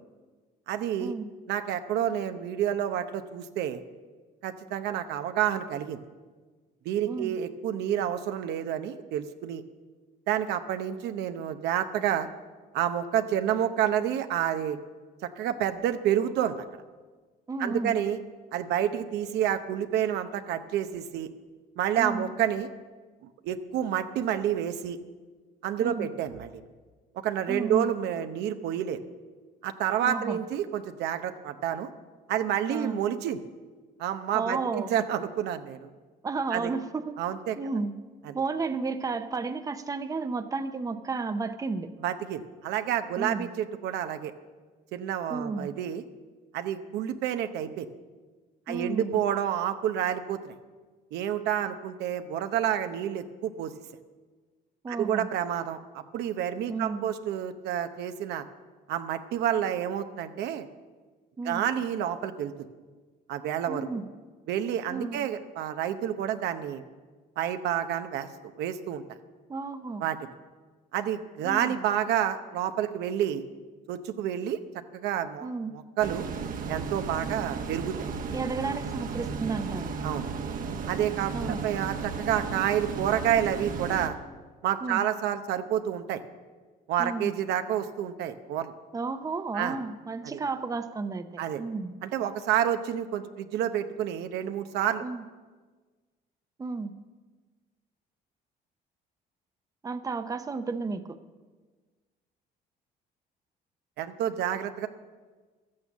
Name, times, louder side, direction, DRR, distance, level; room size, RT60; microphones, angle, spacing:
voice 1, 0.7-1.1 1.5-3.8 4.4-6.0 6.8-9.6 10.3-12.3 12.7-14.8 15.2-16.6 17.6-18.2 18.5-21.3 21.8-22.7 23.2-25.0 25.6-26.5 27.2-29.0 29.6-31.9 32.3-33.4 34.0-35.9 36.5-36.7 37.2-37.6 38.2-38.3 42.0-44.3 44.9-46.0 46.5-47.9 48.7-50.5 51.1-53.7 54.9-58.4 58.9-60.7 61.4-62.7 63.3-63.9 64.5-66.8 67.4-69.0 70.0-70.2 70.9-73.4 73.9-74.6 74.9-76.2 76.7-77.9 80.0-80.3 80.9-84.2 84.6-86.2 86.9-88.7 89.5-89.8 90.2-90.4 91.4-91.6 92.0-95.0 104.0-104.9, right 10 dB, 80° right, 8 dB, 0.8 m, -29 dB
voice 2, 17.5-17.9 22.0-22.3 25.8-26.1 27.5-27.9 30.0-30.4 32.7-33.0 34.3-34.9 36.2-37.2 37.6-37.9 38.3-41.9 43.2-43.5 45.3-45.7 48.7-49.2 54.8-55.3 56.7-57.1 61.4-61.7 63.7-64.1 64.9-65.2 69.5-70.0 71.4-71.7 75.4-75.7 78.3-79.9 81.3-81.7 84.8-85.1 87.0-87.3 88.9-91.9 95.0-95.2 96.6-96.9 99.8-101.2, right 4 dB, 20° right, 8 dB, 0.7 m, -32 dB
sound 1, 76.0-84.1, right 5 dB, 55° right, 1.2 m, -34 dB
12.5 x 8.7 x 7.2 m, 1.4 s
cardioid pair, 110°, 17 cm